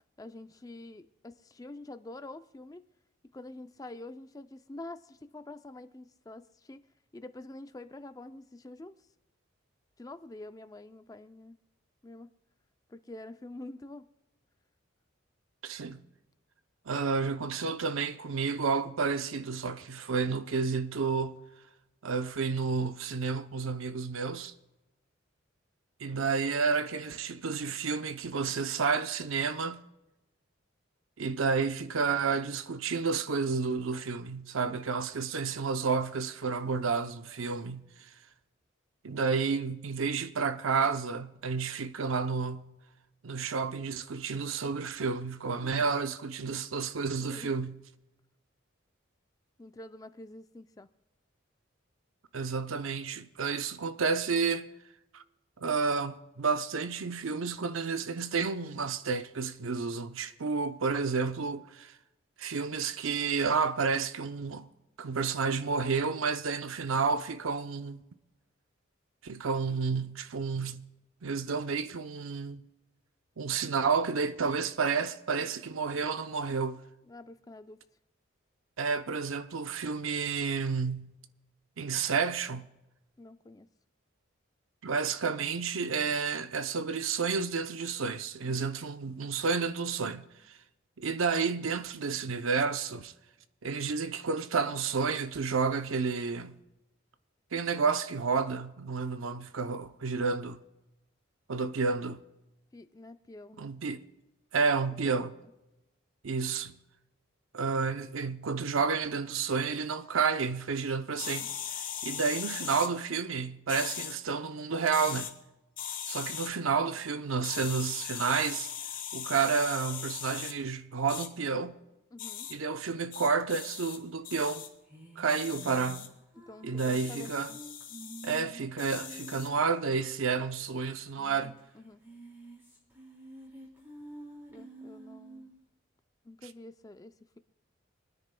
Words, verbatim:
A gente assistiu, a gente adorou o filme. E quando a gente saiu, a gente já disse, nossa, a gente tem que falar pra sua mãe pra gente assistir. E depois, quando a gente foi pra Japão, a gente assistiu juntos. De novo, daí eu, minha mãe, meu pai e minha, minha irmã. Porque era um filme muito bom. Sim. Ah, já aconteceu também comigo algo parecido, só que foi no quesito. ah, Eu fui no cinema com os amigos meus. E daí era aqueles tipos de filme que você sai do cinema e daí fica discutindo as coisas do, do filme, sabe? Aquelas questões filosóficas que foram abordadas no filme. E daí, em vez de ir pra casa, a gente fica lá no, no shopping discutindo sobre o filme. Ficou uma meia hora discutindo as, as coisas do filme. Entrando numa crise existencial. Exatamente. Ah, Isso acontece ah, bastante em filmes quando eles, eles têm umas técnicas que eles usam. Tipo, por exemplo, filmes que ah, parece que um, que um personagem morreu, mas daí no final fica um. Fica um. Tipo um. Eles dão meio que um, um sinal que daí talvez pareça, pareça que morreu ou não morreu. Não dá pra ficar na dúvida. É, por exemplo, o filme Inception. Não conheço. Basicamente é, é sobre sonhos dentro de sonhos. Eles entram num sonho dentro de um sonho. E daí, dentro desse universo, eles dizem que quando tu tá num sonho e tu joga aquele, aquele negócio que roda, não lembro o nome, fica ro- girando, rodopiando. Pi, né, peão, né? Um pi... É, um peão. Isso. Ah, ele- ele- quando tu joga ele dentro do sonho, ele não cai, ele fica girando pra sempre. E daí, no final do filme, parece que eles estão no mundo real, né? Só que no final do filme, nas cenas finais, o cara, o personagem, ele roda um peão Uhum. e daí o filme corta antes do, do peão cair ou parar. Então, E daí parece. fica, é, fica, fica no ar daí se era um sonho, se não era. Uhum. É, eu não. Nunca vi essa, esse filme.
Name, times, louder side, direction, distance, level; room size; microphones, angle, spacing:
voice 1, 0.2-2.9 3.3-6.8 7.1-9.1 10.0-11.6 12.0-12.3 12.9-14.1 34.7-34.8 45.6-45.8 47.3-47.5 49.6-50.9 77.1-77.8 83.2-83.7 88.4-88.7 102.7-103.7 105.0-105.2 105.4-105.5 122.1-122.5 126.4-127.6 131.7-132.0 134.5-135.5 136.2-137.4, left 2 dB, 15° left, 0.4 m, -47 dB
voice 2, 15.6-16.0 16.9-21.4 22.0-24.5 26.0-29.8 31.2-37.9 39.0-42.7 43.2-47.8 52.3-54.7 55.1-55.2 55.6-61.9 62.4-64.7 65.0-68.0 69.2-70.9 71.2-72.6 73.4-76.8 78.8-81.1 81.8-82.7 84.8-90.3 91.0-93.1 93.6-96.5 97.5-100.6 101.5-102.2 103.6-104.0 104.5-105.3 106.2-106.7 107.5-115.3 116.1-118.7 119.1-121.8 122.5-124.6 125.2-126.1 126.6-127.5 128.2-131.6, right 5 dB, 80° right, 0.6 m, -30 dB
sound 1, 111.2-112.9 113.7-114.2 114.8-115.3 115.8-116.5 117.4-120.5 121.1-121.3 122.2-122.5 123.1-124.0 124.2-124.7 125.3-126.1 126.8-128.4 128.8-129.5, left 9 dB, 40° left, 1.1 m, -39 dB
sound 2, 124.9-129.8 130.0-130.1 130.3-130.4 131.0-131.6 131.9-135.6, right 1 dB, 10° right, 3.2 m, -49 dB
26.0 x 9.9 x 2.2 m
head